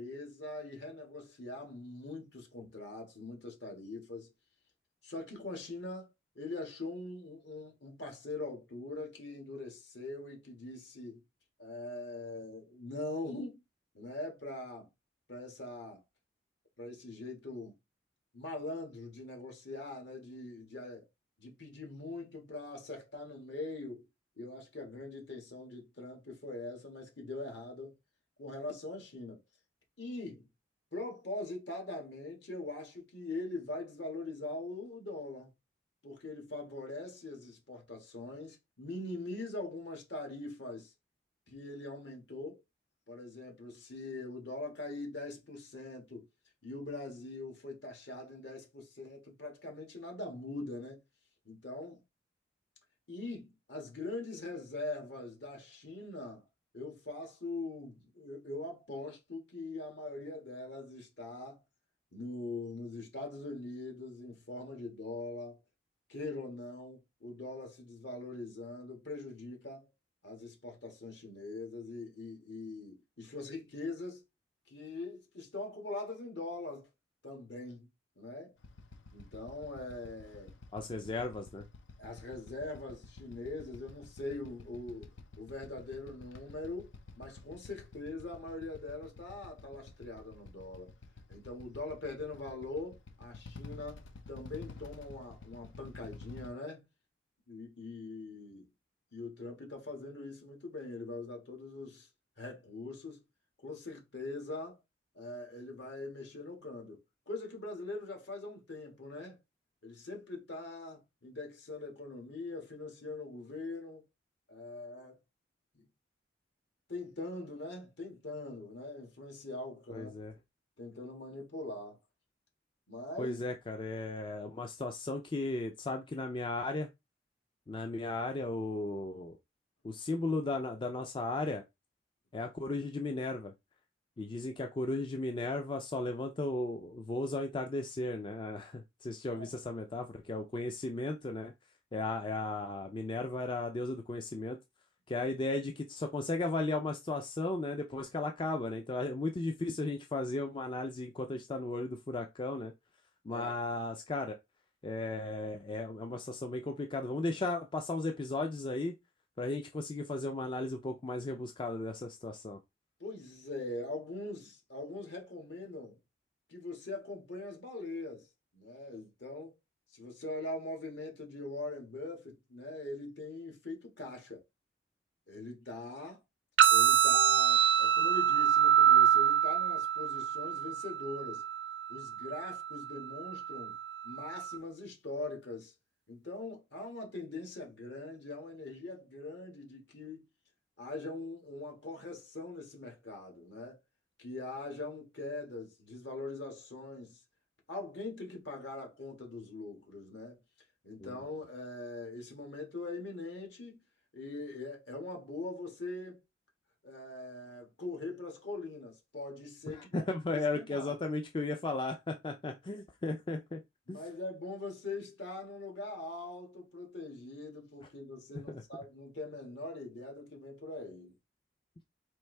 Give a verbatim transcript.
e renegociar muitos contratos, muitas tarifas. Só que com a China ele achou um, um, um parceiro à altura que endureceu e que disse é, não, né, para essa para esse jeito malandro de negociar, né, de, de, de pedir muito para acertar no meio. Eu acho que a grande intenção de Trump foi essa, mas que deu errado com relação à China. E, propositadamente, eu acho que ele vai desvalorizar o dólar, porque ele favorece as exportações, minimiza algumas tarifas que ele aumentou. Por exemplo, se o dólar cair dez por cento e o Brasil foi taxado em dez por cento, praticamente nada muda, né? Então, e as grandes reservas da China, eu faço, eu, eu aposto que a maioria delas está no, nos Estados Unidos em forma de dólar. Queira ou não, o dólar se desvalorizando prejudica as exportações chinesas e, e, e, e suas riquezas que estão acumuladas em dólar também, né? Então, é... as reservas, né? As reservas chinesas, eu não sei o, o, o verdadeiro número, mas com certeza a maioria delas está tá lastreada no dólar. Então, o dólar perdendo valor, a China também toma uma, uma pancadinha, né? E, e, e o Trump está fazendo isso muito bem. Ele vai usar todos os recursos. Com certeza, é, ele vai mexer no câmbio. Coisa que o brasileiro já faz há um tempo, né? Ele sempre está indexando a economia, financiando o governo, é, tentando, né? Tentando, né? Influenciar o câmbio. Pois é. Tentando manipular. Mas... Pois é, cara, é uma situação que, sabe que na minha área, na minha área, o, o símbolo da, da nossa área é a coruja de Minerva. E dizem que a coruja de Minerva só levanta o voos ao entardecer, né? Vocês tinham visto essa metáfora, que é o conhecimento, né? É a, é a Minerva era a deusa do conhecimento, que é a ideia de que tu só consegue avaliar uma situação, né, depois que ela acaba, né? Então é muito difícil a gente fazer uma análise enquanto a gente está no olho do furacão, né? Mas, cara, é, é uma situação bem complicada. Vamos deixar passar uns episódios aí para a gente conseguir fazer uma análise um pouco mais rebuscada dessa situação. Pois é, alguns, alguns recomendam que você acompanhe as baleias, né? Então, se você olhar o movimento de Warren Buffett, né, ele tem feito caixa. Ele está, ele tá, é como ele disse no começo, ele está nas posições vencedoras. Os gráficos demonstram máximas históricas. Então, há uma tendência grande, há uma energia grande de que haja um, uma correção nesse mercado, né? Que hajam quedas, desvalorizações. Alguém tem que pagar a conta dos lucros, né? Então, uhum. é, esse momento é iminente e é uma boa você é, correr para as colinas. Pode ser que... Era que exatamente o que eu ia falar. Mas é bom você estar num lugar alto, protegido, porque você não sabe, não tem a menor ideia do que vem por aí.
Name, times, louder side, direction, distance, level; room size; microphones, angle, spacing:
voice 1, 0.0-4.3 5.0-11.2 11.6-13.6 13.9-14.9 15.3-16.0 16.8-17.7 18.3-21.1 21.4-24.0 24.4-27.9 28.4-29.4 30.0-30.5 30.9-35.5 36.0-40.9 41.5-42.6 43.1-46.2 46.6-51.0 51.4-52.0 53.1-56.4 56.7-61.6 62.1-65.6 66.1-69.9 70.2-74.2 74.7-76.9 77.2-77.9 78.2-78.5 79.1-80.5 82.0-85.1 85.4-90.9 91.3-96.9 97.5-98.7 99.1-102.1 102.4-103.2 103.6-104.8 105.1-109.4 109.8-114.0 114.5-115.2 115.7-115.8 116.9-120.1 120.8-122.0 122.9-123.4 139.3-139.5 153.3-153.5 163.0-166.0 166.5-168.3 168.5-169.5 169.9-174.4 175.3-176.2 176.7-181.4 181.9-183.7 184.0-185.7 186.1-190.2 190.8-193.8 194.2-197.2 197.7-200.4 200.8-203.8 204.1-206.2 206.8-210.1 210.3-210.9 213.9-221.1, left 2 dB, 70° left, 1.6 m, -42 dB
Motorcycle / Idling, 78.6-96.5, left 3 dB, 90° left, 0.6 m, -51 dB
voice 2, 80.7-81.7 119.9-120.3 123.2-126.9 127.7-129.4 129.8-131.6 132.3-133.5 134.2-141.5 141.9-144.6 145.1-152.7 153.2-154.4 154.8-158.9 159.4-162.6 201.0-201.1 209.7-213.6 213.9-214.0 218.5-218.6, left 2 dB, 25° left, 0.4 m, -35 dB
sound 1, 176.6-184.6, right 9 dB, 80° right, 0.6 m, -27 dB
4.4 x 2.6 x 3.2 m
head